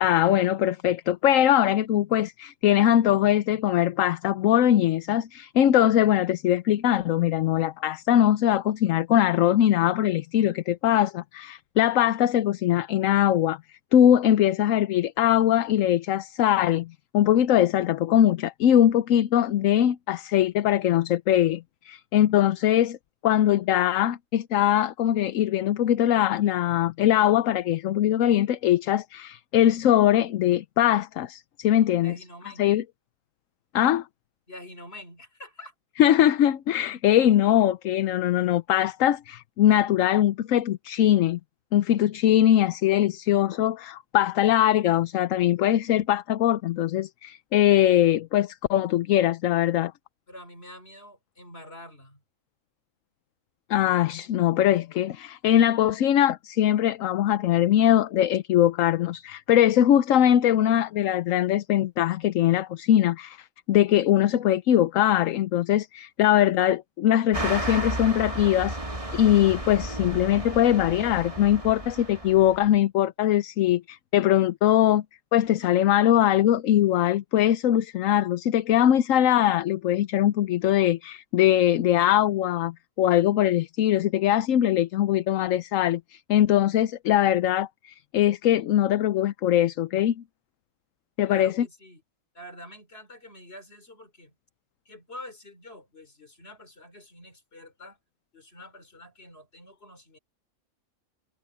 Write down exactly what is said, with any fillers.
Ah, bueno, perfecto. Pero ahora que tú pues tienes antojos de comer pastas boloñesas, entonces, bueno, te sigo explicando. Mira, no, la pasta no se va a cocinar con arroz ni nada por el estilo. ¿Qué te pasa? La pasta se cocina en agua. Tú empiezas a hervir agua y le echas sal, un poquito de sal, tampoco mucha, y un poquito de aceite para que no se pegue. Entonces, cuando ya está como que hirviendo un poquito la, la- el agua para que esté un poquito caliente, echas el sobre de pastas, ¿sí me De entiendes? Ginomen, Hasta ahí, ¿ah? de Ginomen. Ey, no, que no, no, no, no, pastas natural, un fettuccine, un fettuccine así delicioso, pasta larga, o sea, también puede ser pasta corta, entonces, eh, pues como tú quieras, la verdad. Pero a mí me da miedo embarrarla. Ay, no, pero es que en la cocina siempre vamos a tener miedo de equivocarnos, pero esa es justamente una de las grandes ventajas que tiene la cocina, de que uno se puede equivocar. Entonces, la verdad, las recetas siempre son creativas y pues simplemente puedes variar. No importa si te equivocas, no importa de si de pronto pues te sale mal o algo, igual puedes solucionarlo. Si te queda muy salada, le puedes echar un poquito de, de, de agua o algo por el estilo. Si te queda simple, le echas un poquito más de sal. Entonces, la verdad es que no te preocupes por eso, ¿ok? ¿Te Claro que parece? sí. La verdad me encanta que me digas eso porque, ¿qué puedo decir yo? Pues yo soy una persona que soy inexperta, yo soy una persona que no tengo conocimiento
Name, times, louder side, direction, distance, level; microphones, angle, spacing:
voice 1, 0.0-13.6 13.9-23.0 23.2-32.1 32.6-32.8 33.7-34.1 36.0-41.4 41.7-49.9 53.7-68.8 69.1-75.0 75.3-90.2 91.2-91.7, left 11 dB, 75° left, 1.0 m, -21 dB
voice 2, 32.0-32.8 34.5-35.7 50.3-52.2 91.2-92.0 92.3-94.3 94.9-98.0 98.3-100.2, left 1 dB, 45° left, 4.1 m, -46 dB
sound 1, 67.3-72.8, right 1 dB, 25° right, 2.9 m, -33 dB
omnidirectional pair, 1.4 m